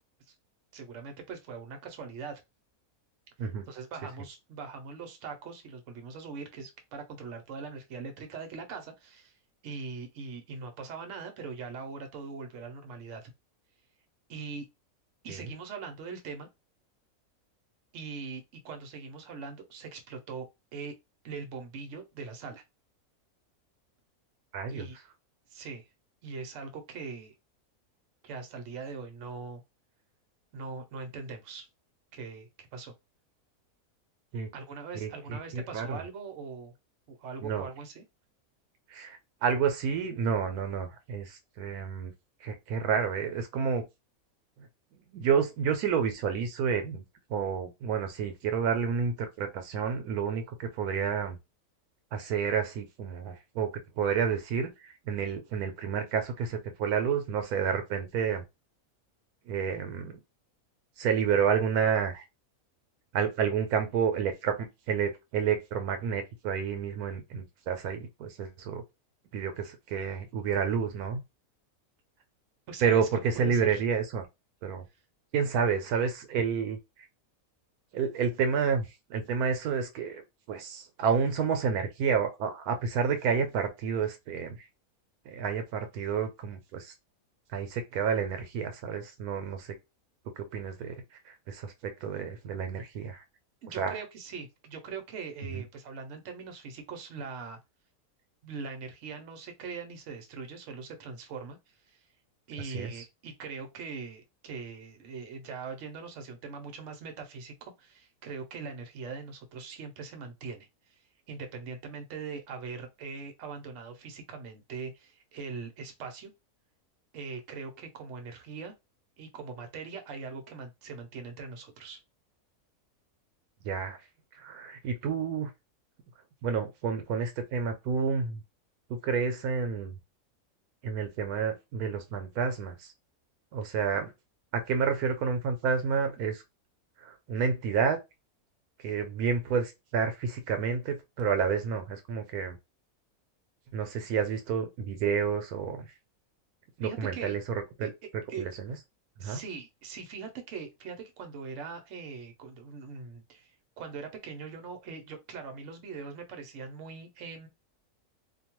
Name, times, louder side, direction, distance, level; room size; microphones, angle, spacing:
voice 1, 0.7-2.4 3.7-9.4 9.6-13.3 14.3-14.7 15.2-16.5 17.9-20.9 21.2-22.6 24.7-25.0 25.5-25.9 26.2-27.3 28.2-29.6 30.5-31.7 32.1-32.9 34.5-36.7 37.1-38.0 72.7-73.1 73.4-73.8 93.6-97.6 98.4-101.6 101.9-102.0 102.5-111.0 111.3-116.3 117.1-118.7 119.2-122.0 146.8-147.3 147.8-147.9 148.3-148.4 149.2-157.5, right 5 dB, 65° right, 0.9 m, -41 dB
voice 2, 24.5-24.9 34.3-34.5 34.9-36.0 37.4-37.7 38.9-42.1 42.4-43.8 44.6-44.7 45.1-47.0 47.3-51.4 52.1-58.4 59.5-60.2 61.0-62.3 63.1-68.8 69.3-71.2 72.8-74.2 74.6-74.8 75.3-76.8 77.9-84.6 85.3-86.9 87.5-89.8 90.4-90.9 91.3-93.2 93.8-94.0 95.5-95.6 102.6-102.9 123.6-124.0 124.4-125.5 126.4-128.4 128.9-130.0 130.8-132.9 133.5-134.1 134.5-136.4 137.0-138.0 138.8-142.6 143.7-145.9 146.8-147.9 148.4-148.8 149.2-149.4, right 6 dB, 85° right, 1.1 m, -30 dB
2.6 x 2.2 x 2.9 m
omnidirectional pair, 1.5 m